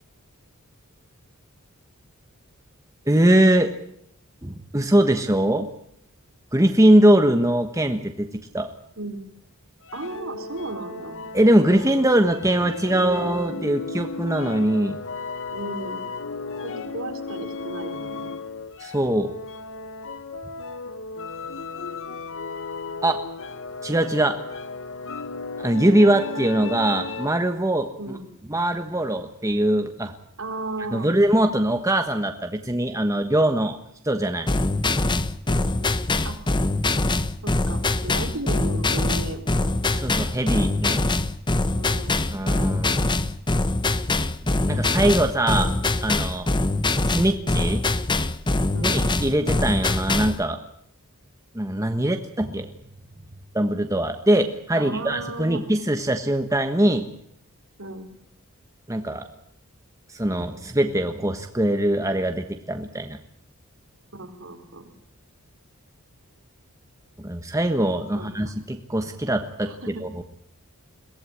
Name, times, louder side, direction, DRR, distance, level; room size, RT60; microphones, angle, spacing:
voice 1, 3.1-3.7 4.4-5.7 6.5-8.3 8.5-8.7 11.3-15.0 18.8-19.3 23.0-23.2 23.8-24.4 25.6-27.9 28.5-30.1 30.9-33.8 34.0-34.5 40.0-41.0 42.3-43.2 44.7-45.7 46.0-46.5 47.0-47.8 48.8-50.6 51.5-52.7 53.5-57.0 58.9-59.3 60.1-63.2 67.2-69.7 70.0-70.2, right 1 dB, 15° right, 6 dB, 1.3 m, -22 dB
sound 1, 9.8-27.6, left 3 dB, 60° left, 1.0 m, -35 dB
voice 2, 9.9-11.2 12.9-13.6 15.5-16.0 16.6-18.3 28.0-28.2 30.4-31.1 35.5-36.4 37.4-40.2 41.7-42.3 48.7-49.0 54.7-55.7 57.8-58.0 64.1-64.9 68.1-68.5 69.7-70.0, right 2 dB, 60° right, 5 dB, 4.2 m, -35 dB
sound 2, 34.5-50.4, left 2 dB, 20° left, 0.9 m, -23 dB
22.5 x 17.0 x 9.9 m, 0.71 s
head